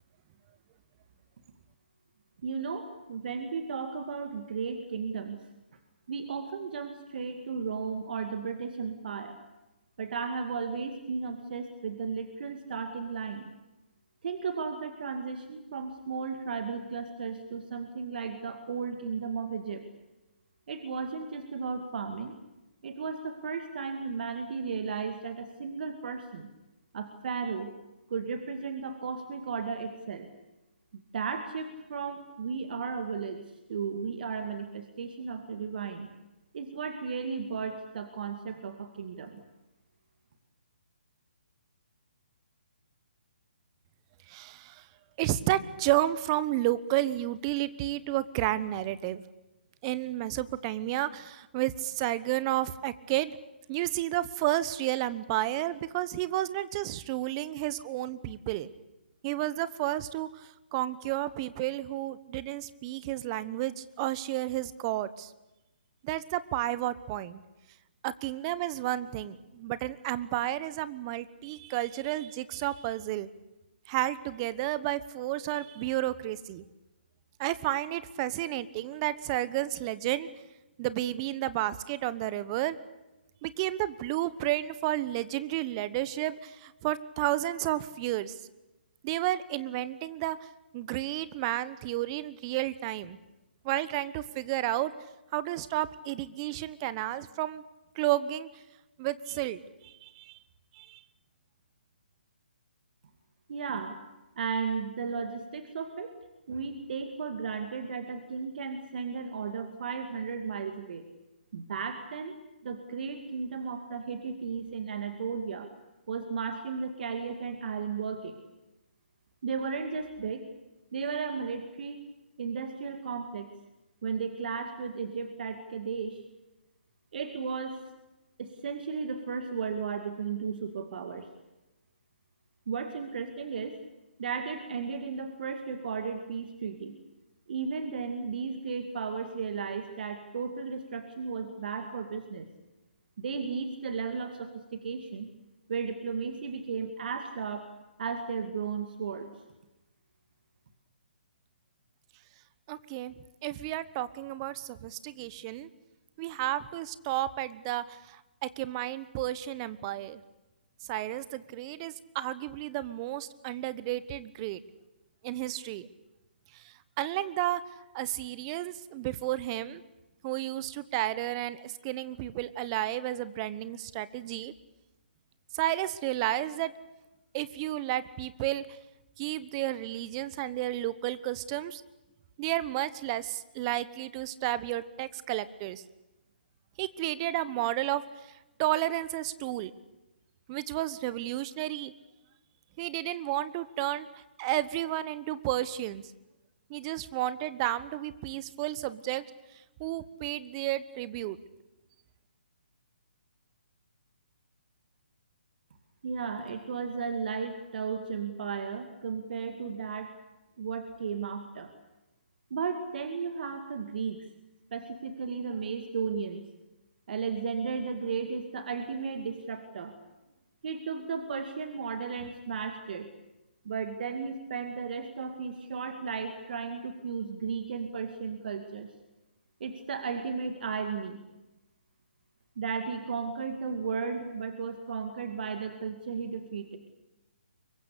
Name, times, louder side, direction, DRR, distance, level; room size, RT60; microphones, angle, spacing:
voice 1, 2.4-5.4 6.1-9.4 10.0-13.5 14.2-19.8 20.7-22.3 22.8-26.5 26.9-27.7 28.1-30.3 30.9-33.4 33.7-36.1 36.5-39.4 103.5-104.0 104.4-106.1 106.5-111.0 111.5-112.3 112.6-115.7 116.1-118.3 119.4-120.4 120.9-122.0 122.4-123.5 124.0-126.2 127.1-127.8 128.4-131.3 132.7-133.7 134.2-136.9 137.5-142.5 143.2-145.3 145.7-147.7 148.0-149.3 206.0-210.1 210.6-211.7 212.5-214.2 214.7-216.4 217.1-219.9 220.6-223.1 223.6-228.9 229.6-231.2 232.6-236.8, right 5 dB, 55° right, 8 dB, 2.4 m, -34 dB
voice 2, 44.3-44.9 45.2-49.2 49.8-53.4 53.7-58.7 59.2-65.3 66.0-67.4 68.0-73.3 73.9-76.6 77.4-80.3 80.8-82.8 83.4-88.4 89.0-90.5 90.7-93.2 93.6-94.9 95.3-97.6 97.9-98.5 99.0-100.4 100.7-101.0 152.7-155.7 156.2-160.2 160.8-164.6 165.2-165.9 166.5-169.8 170.2-174.5 175.5-176.7 177.3-178.7 179.2-181.8 182.4-185.8 186.8-188.3 188.6-189.7 190.5-191.9 192.8-194.1 194.4-196.0 196.7-199.2 199.8-201.4, right 14 dB, 30° right, 17 dB, 1.1 m, -32 dB
25.0 x 22.5 x 8.6 m, 1.0 s
hypercardioid pair, 150°, 6 cm